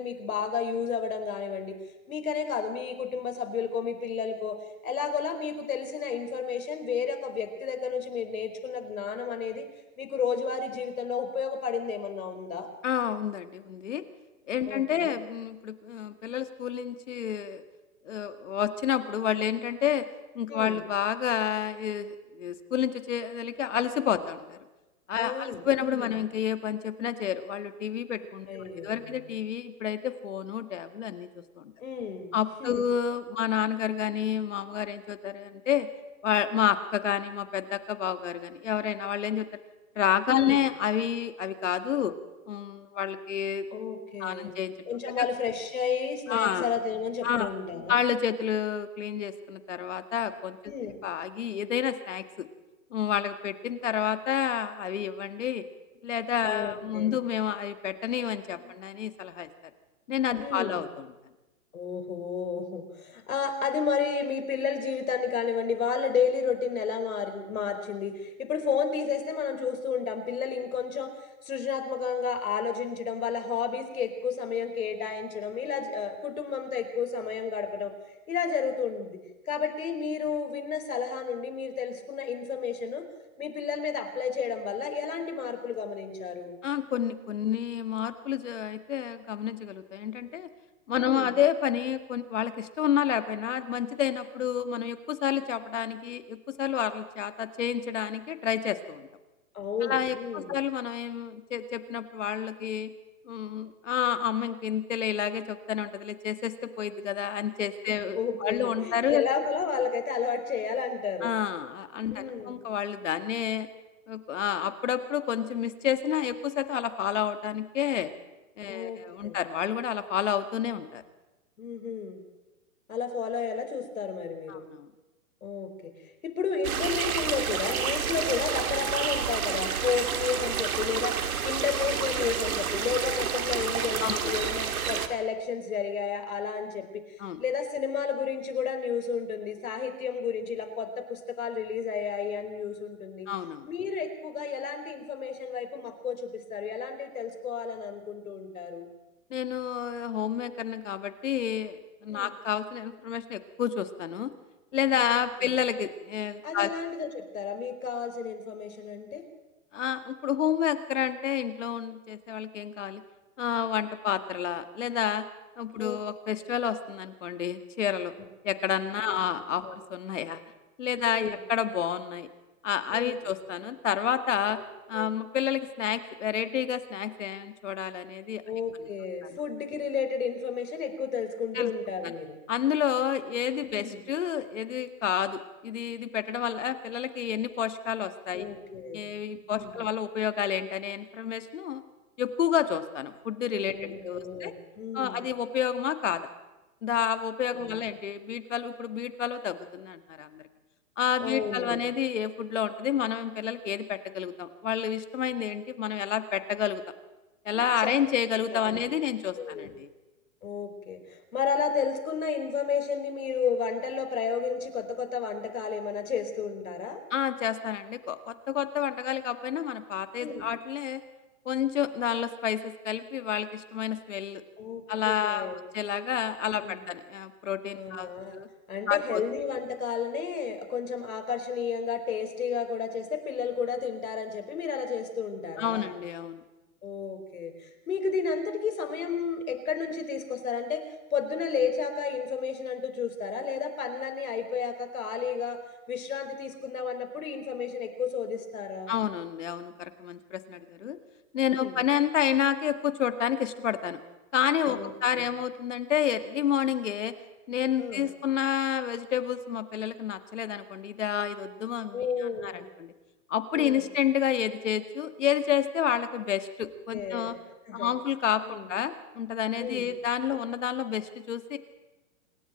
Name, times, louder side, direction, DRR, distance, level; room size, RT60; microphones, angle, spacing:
voice 1, 0.0-1.8 2.1-4.6 4.8-9.7 10.0-12.7 14.7-15.2 20.5-20.8 25.2-26.2 28.5-29.2 31.8-32.8 40.3-40.6 43.7-44.5 44.9-48.0 50.7-51.0 56.4-57.2 58.6-58.7 60.4-60.8 61.7-71.1 71.4-77.9 78.3-79.2 79.5-83.1 83.4-86.6 91.0-91.3 99.5-100.5 107.9-111.3 112.1-112.6 118.7-119.4 121.6-122.2 122.9-124.6 125.4-143.3 143.7-148.9 152.1-152.3 155.0-155.6 156.4-159.2 165.8-166.0 169.1-169.2 169.6-169.8 171.0-171.4 172.9-173.1 174.5-174.6 174.9-175.1 178.5-182.4 183.7-184.0 188.3-189.1 189.5-189.8 193.6-195.2 197.5-197.8 201.2-201.8 207.5-207.7 208.5-208.8 209.4-209.7 210.4-217.0 220.2-220.5 224.6-225.6 226.5-226.8 227.7-228.3 228.7-235.9 236.8-240.8 241.1-245.6 245.9-248.9 251.5-251.8 254.6-255.3 257.8-258.0 261.9-262.7 263.5-263.8 266.9-267.4 267.7-267.9 268.4-268.7 269.6-269.9 270.2-270.3, left 6 dB, 80° left, 6 dB, 4.6 m, -32 dB
voice 2, 12.8-14.0 14.5-17.6 18.0-20.0 20.4-24.6 25.1-28.5 28.8-31.3 31.6-31.7 32.3-35.9 36.2-39.5 40.0-42.1 42.5-43.7 44.2-44.7 45.2-45.3 46.3-46.7 47.2-47.5 47.9-50.7 51.0-52.5 52.9-55.6 56.0-59.5 60.1-61.1 86.6-90.5 90.9-99.1 99.8-102.9 103.3-109.2 111.2-113.7 114.1-118.1 118.6-121.0 124.5-124.9 134.0-134.3 137.2-137.4 143.3-143.7 149.3-154.3 154.7-156.7 159.7-163.0 163.4-165.2 165.6-168.1 168.4-170.4 170.8-172.3 172.6-174.6 174.9-178.4 178.8-178.9 181.5-181.7 182.5-188.4 188.9-191.8 192.2-194.5 194.9-196.2 196.8-200.4 201.0-206.8 207.5-209.9 217.1-221.0 221.5-224.4 224.9-228.5 228.9-229.2 235.6-236.4 248.9-251.0 251.3-254.0 254.3-257.1 257.5-262.1 262.4-262.9 263.3-267.4 267.7-271.6, left 9 dB, 60° left, 9 dB, 2.0 m, -29 dB
sound 1, 126.6-135.1, right 7 dB, 90° right, 2.5 m, -29 dB
26.0 x 12.0 x 9.2 m, 1.1 s
hypercardioid pair, 180°, 42 cm